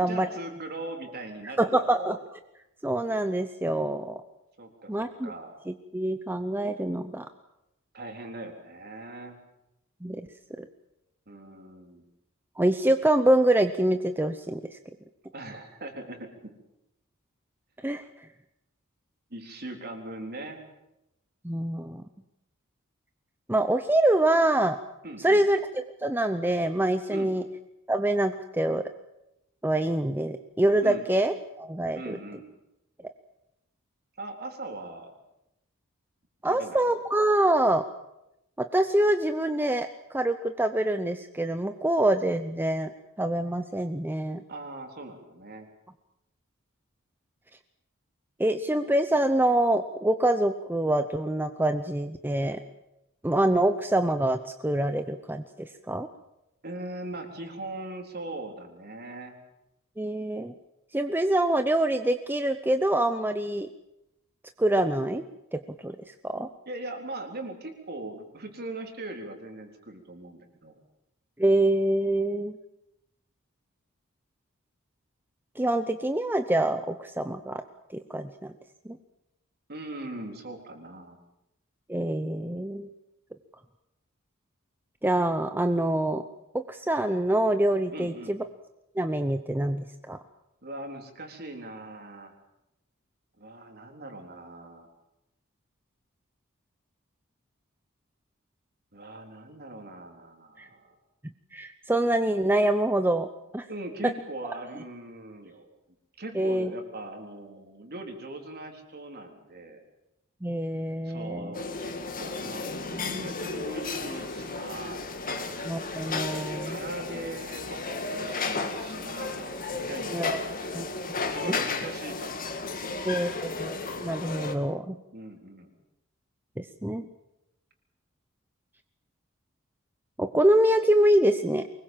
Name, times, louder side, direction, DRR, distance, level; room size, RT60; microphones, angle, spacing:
voice 1, 0.0-2.2 4.6-5.5 7.9-9.4 11.3-12.0 15.3-16.6 19.3-20.7 25.0-25.5 27.1-27.4 30.8-31.0 32.0-32.5 34.2-35.1 36.4-36.8 44.5-45.7 56.6-59.4 66.7-70.8 79.7-81.2 87.9-88.4 90.6-92.3 93.4-94.9 98.9-101.0 103.7-105.8 106.2-109.8 111.0-115.5 116.3-120.8 121.3-123.5 125.1-125.7, right 2 dB, 50° right, 4 dB, 3.8 m, -40 dB
voice 2, 1.6-2.2 2.8-4.2 4.9-5.3 5.7-7.3 10.0-10.3 10.6-10.7 12.6-14.8 17.8-18.0 21.4-22.0 23.5-24.8 25.2-25.6 26.0-27.4 27.9-28.8 29.6-32.2 36.4-37.8 38.6-42.9 43.2-44.4 48.4-52.6 53.2-56.1 60.0-60.5 60.9-63.7 64.6-65.2 65.5-66.0 66.2-66.5 71.4-72.5 75.6-77.6 77.9-78.5 78.9-79.0 81.9-82.9 85.0-86.2 86.7-88.4 89.0-90.2 100.6-100.7 101.5-103.3 103.5-103.6 106.3-106.7 110.4-111.5 115.6-116.8 120.1-120.4 120.7-120.9 121.5-121.6 123.0-125.0 126.6-127.0 130.2-131.7, right 1 dB, 10° right, 8 dB, 0.8 m, -25 dB
School Canteen Atmosphere, 111.5-124.6, left 3 dB, 40° left, 2.2 m, -33 dB
24.0 x 21.0 x 7.5 m, 0.88 s
head